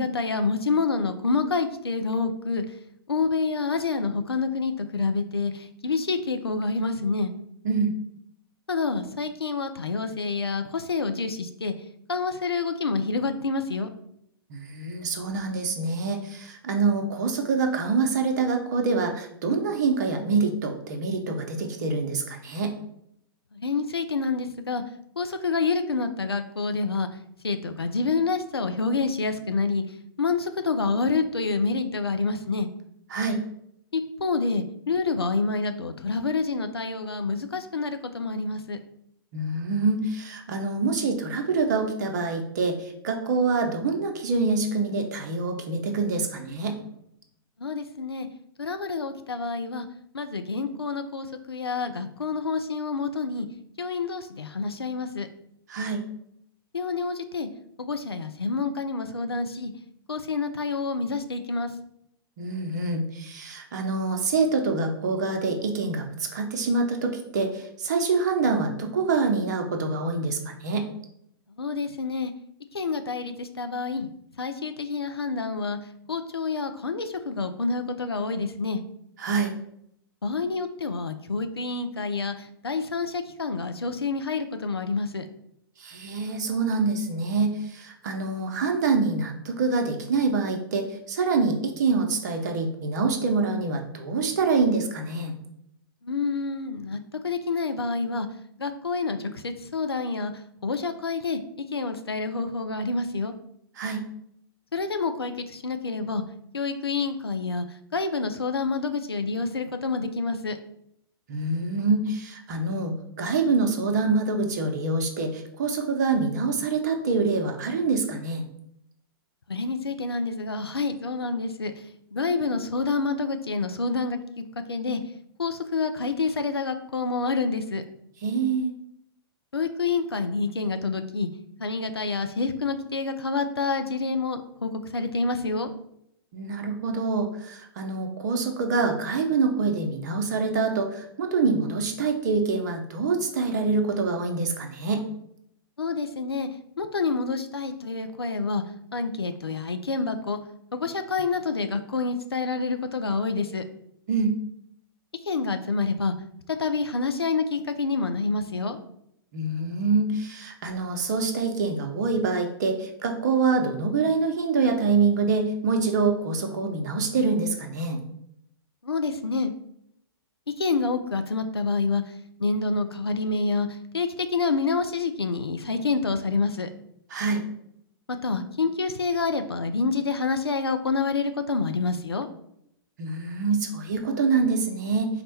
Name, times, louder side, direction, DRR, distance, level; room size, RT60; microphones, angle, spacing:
voice 1, 0.0-2.6 3.1-7.3 8.7-11.7 12.1-13.9 23.5-24.8 25.2-27.1 27.4-29.8 30.2-32.7 33.9-38.8 47.6-48.3 48.6-49.9 50.1-53.5 53.8-55.3 56.7-57.5 57.8-59.7 60.1-61.7 71.5-72.3 72.7-74.1 74.4-75.8 76.1-78.8 80.2-85.3 96.0-98.3 98.6-100.3 100.6-103.3 104.7-106.2 106.5-107.7 107.9-110.6 119.5-121.8 122.1-125.0 125.4-127.8 129.5-131.3 131.6-135.7 145.8-146.5 146.8-148.6 148.9-150.4 150.7-153.6 155.2-156.1 156.5-158.8 168.8-169.5 170.5-172.0 172.4-176.7 178.1-182.3, left 4 dB, 80° left, 7 dB, 0.4 m, -27 dB
voice 2, 14.5-22.7 33.1-33.4 39.3-46.8 55.7-56.0 62.4-66.0 66.3-70.9 79.2-79.5 85.8-95.3 103.8-104.0 111.3-118.4 128.2-128.7 136.3-145.1 154.1-154.3 159.3-168.0 177.1-177.4 183.0-185.1, right 4 dB, 45° right, 4 dB, 0.7 m, -25 dB
4.1 x 2.1 x 4.2 m, 0.74 s
figure-of-eight pair, 110°, 13 cm